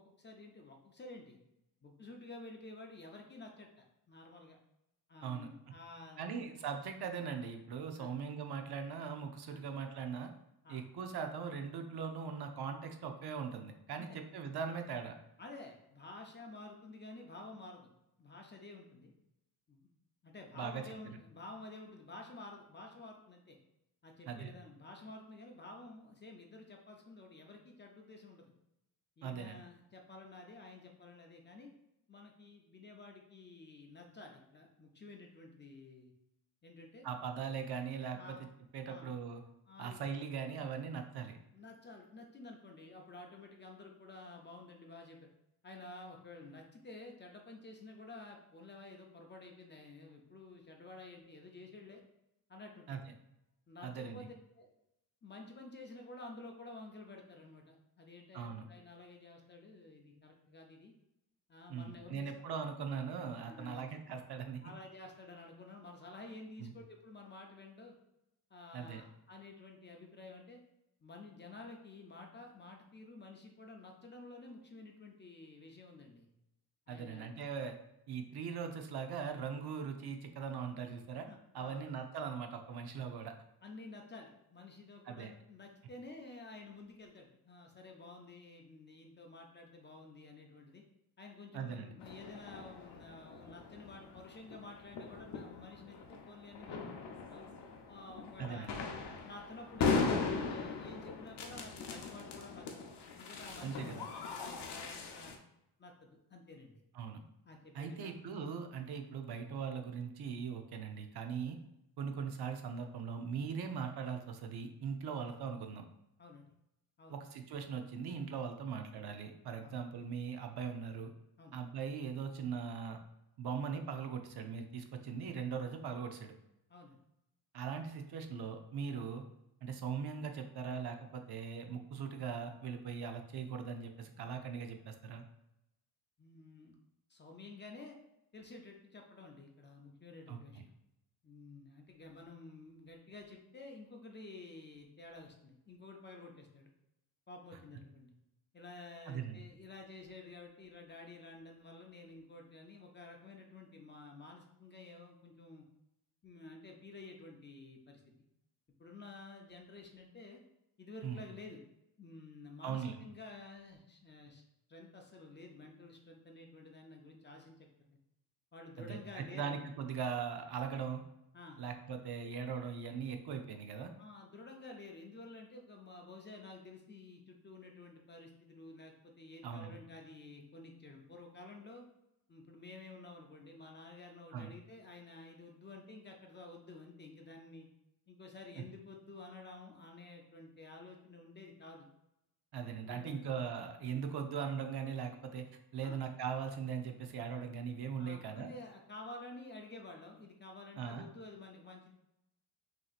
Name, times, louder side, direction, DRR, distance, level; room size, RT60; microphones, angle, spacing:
voice 1, 0.0-1.4 1.8-4.6 5.1-6.5 8.0-8.1 9.5-9.6 10.6-10.9 13.9-14.2 15.4-17.9 18.2-19.1 19.7-19.9 20.2-23.6 24.0-28.4 29.2-31.7 32.1-36.1 36.6-37.1 38.1-38.5 38.9-39.1 39.7-40.0 41.5-45.3 45.6-52.0 52.5-53.0 53.7-54.7 55.2-60.9 61.5-62.3 63.4-63.8 64.6-67.9 68.5-70.6 71.0-76.3 76.9-77.3 81.3-81.8 83.6-90.8 91.2-97.4 97.9-98.7 99.2-102.9 103.1-105.4 105.8-106.8 107.5-108.2 115.1-115.2 116.2-116.4 117.0-117.2 119.6-119.8 121.4-121.6 126.7-127.0 129.0-129.1 136.2-136.7 137.1-138.0 138.3-140.7 141.2-146.7 147.3-148.1 148.5-155.6 156.2-158.0 158.8-160.4 160.8-161.6 162.0-164.4 164.7-167.7 168.5-169.7 171.3-171.6 174.0-181.8 182.3-187.7 188.1-191.9 192.6-193.4 193.9-194.1 195.8-196.0 198.0-201.9, left 2 dB, 25° left, 2 dB, 0.5 m, -52 dB
voice 2, 6.2-10.3 10.7-15.1 20.6-20.8 24.3-24.5 29.2-29.6 37.0-38.4 38.7-39.4 39.8-41.4 52.9-53.0 53.8-54.3 58.3-58.6 61.7-64.7 66.6-66.7 68.7-69.0 76.9-77.8 78.1-81.3 81.5-83.3 85.0-85.3 91.5-91.9 98.4-98.8 103.6-104.1 106.9-107.2 107.7-111.6 112.0-115.9 117.1-121.1 121.5-123.0 123.4-126.3 127.5-129.2 129.6-135.2 140.3-140.6 149.1-149.4 161.0-161.2 162.6-163.0 168.8-171.0 171.6-173.9 179.4-179.8 184.3-184.5 188.6-188.7 192.5-198.5 200.8-201.0, right 6 dB, 65° right, 5 dB, 0.6 m, -40 dB
sound 1, 92.0-105.4, left 4 dB, 70° left, 0.7 m, -39 dB
6.0 x 2.8 x 2.4 m, 0.85 s
wide cardioid pair, 150°, 42 cm